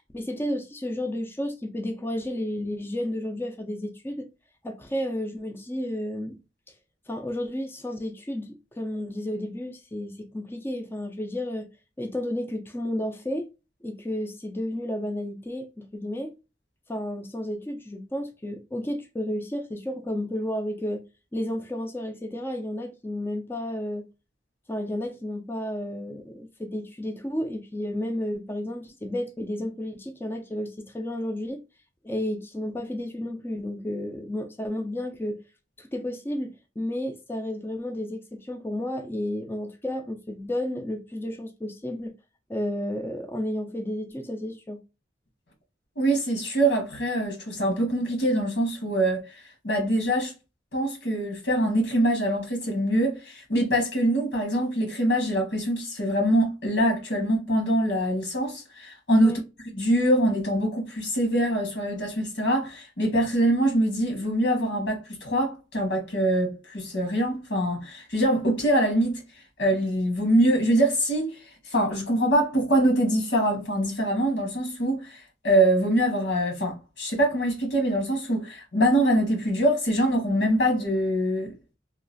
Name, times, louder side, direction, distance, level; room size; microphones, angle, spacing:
voice 1, 0.1-4.3 4.6-6.4 7.1-11.7 12.0-13.5 13.8-16.3 16.9-21.0 21.3-24.0 24.7-31.6 32.0-35.4 35.8-42.1 42.5-44.8 59.2-59.4, left 1 dB, 10° left, 0.4 m, -32 dB
voice 2, 46.0-49.2 49.6-50.3 50.7-59.4 59.7-69.2 69.6-71.4 71.7-81.5, right 1 dB, 80° left, 1.5 m, -24 dB
3.0 x 2.3 x 2.5 m
head